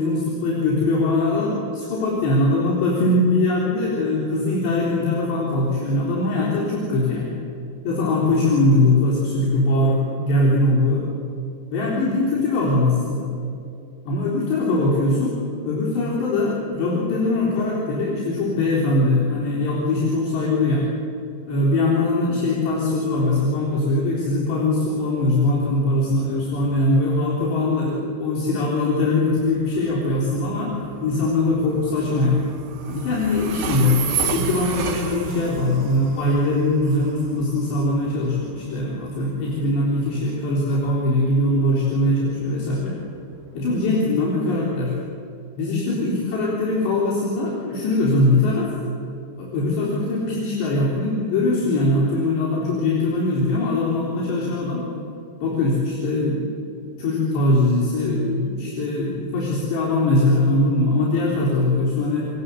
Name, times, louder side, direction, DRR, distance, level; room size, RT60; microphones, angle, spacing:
voice 1, 0.0-7.3 7.9-11.1 11.7-13.3 14.1-15.4 15.6-20.9 21.5-30.7 31.0-32.5 32.9-43.0 43.5-44.9 45.6-48.7 49.4-54.9 55.4-62.3, left 2 dB, 70° left, -4 dB, 6.0 m, -21 dB
Train, 29.2-43.9, right 7 dB, 60° right, 3.5 m, -33 dB
29.5 x 23.5 x 8.2 m, 2.7 s
omnidirectional pair, 5.2 m